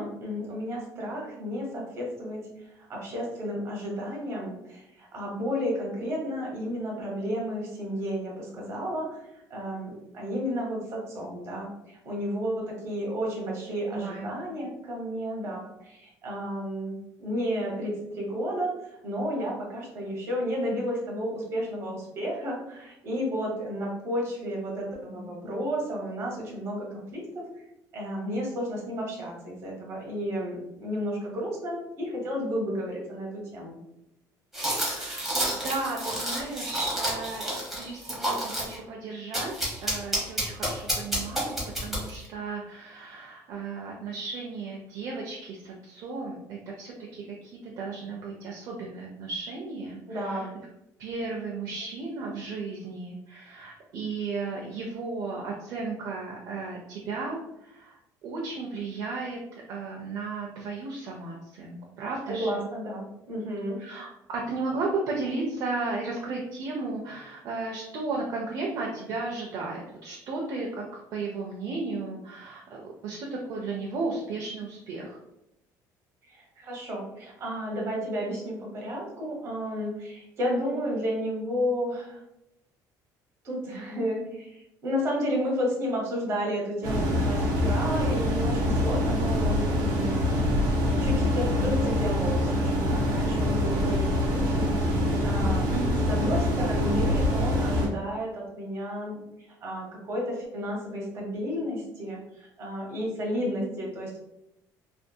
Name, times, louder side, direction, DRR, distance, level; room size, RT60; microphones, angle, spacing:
voice 1, 0.0-27.4 27.9-33.8 50.1-50.5 62.3-63.8 76.3-82.2 83.4-90.2 91.0-95.7 96.1-99.2 99.6-104.2, equal, 40° right, -2 dB, 0.9 m, -32 dB
voice 2, 13.9-14.3 34.8-50.5 51.0-62.6 63.8-72.6 73.0-75.2 95.7-96.1, right 3 dB, 55° right, -2 dB, 0.4 m, -35 dB
sound 1, 34.5-38.8 39.3-42.3, right 1 dB, 5° right, 0.8 m, -30 dB
sound 2, 86.8-97.9, left 1 dB, 75° right, 0.9 m, -25 dB
2.6 x 2.5 x 2.2 m, 0.85 s
cardioid pair, 160°, 7 cm